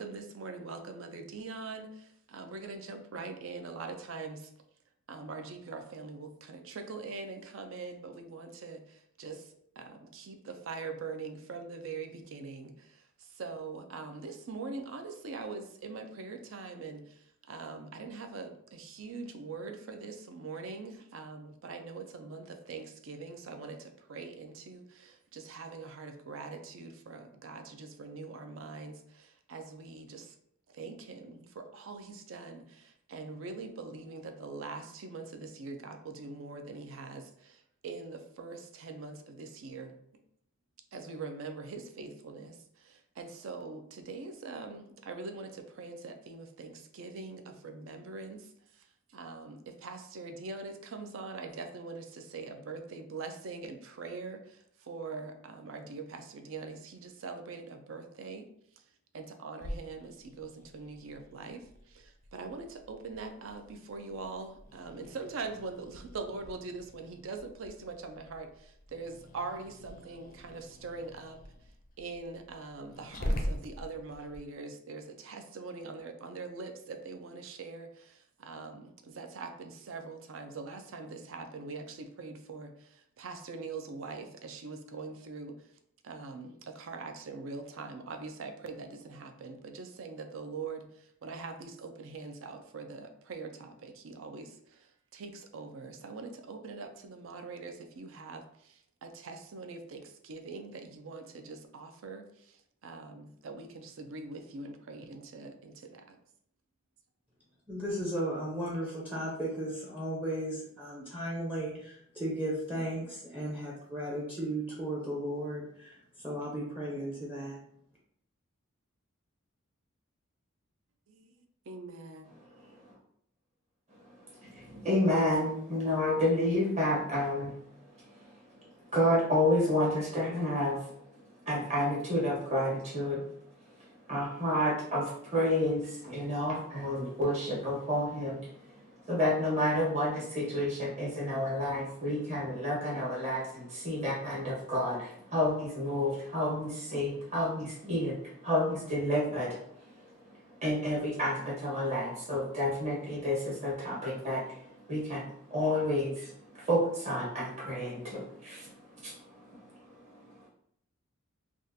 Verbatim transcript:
This morning, welcome Mother Dion. Uh, we're going to jump right in. A lot of times um, our G P R family will kind of trickle in and come in, but we want to just um, keep the fire burning from the very beginning. So um, this morning, honestly, I was in my prayer time and um, I didn't have a, a huge word for this morning, um, but I know it's a month of Thanksgiving, so I wanted to pray into just having a heart of gratitude for God to just renew our minds as we just thank him for all he's done, and really believing that the last two months of this year, God will do more than he has in the first ten months of this year as we remember his faithfulness. And so today's, um, I really wanted to pray into that theme of Thanksgiving, of remembrance. Um, if Pastor Dion is, comes on, I definitely want us to say a birthday blessing and prayer for um, our dear Pastor Dion, as he just celebrated a birthday, and to honor him as he goes into a new year of life. But I wanted to open that up before you all. Um, and sometimes when the, the Lord will do this, when he doesn't place too much on my heart, there's already something kind of stirring up in um, the hearts of the other moderators. There's a testimony on their on their lips that they want to share. Um, that's happened several times. The last time this happened, we actually prayed for Pastor Neil's wife as she was going through Um, a car accident in real time. Obviously, I pray that doesn't happen, but just saying that the Lord, when I have these open hands out for the prayer topic, he always takes over. So I wanted to open it up to the moderators. If you have a testimony of Thanksgiving that you want to just offer, um, that we can just agree with you and pray into, into that. This is a, a wonderful topic. It's always um, timely to give thanks and have gratitude toward the Lord. So I'll be praying into that. Amen. Amen. You know, I believe that um, God always wants us to have an attitude of gratitude, a heart of praise, you know, and worship before him, so that no matter what the situation is in our life, we can look at our lives and see the hand of God, how he's moved, how he's saved, how he's healed, how he's delivered in every aspect of our life. So definitely this is a topic that we can always focus on and pray into.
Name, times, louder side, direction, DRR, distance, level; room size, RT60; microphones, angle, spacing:
voice 1, 0.0-4.5 5.1-30.4 30.7-40.0 40.9-58.5 59.1-71.4 72.0-85.7 86.0-106.2 121.1-122.3, right 4 dB, 65° right, 6 dB, 0.4 m, -43 dB
Growling, 59.6-74.4, left 1 dB, 40° left, 0.4 m, -43 dB
voice 2, 107.7-116.0 116.2-117.6, right 1 dB, 10° right, -4 dB, 0.6 m, -35 dB
voice 3, 122.5-122.9 124.0-127.6 127.9-130.9 131.5-133.2 133.8-160.5, left 1 dB, 35° right, -5 dB, 1.2 m, -31 dB
3.5 x 2.4 x 2.6 m, 0.70 s
head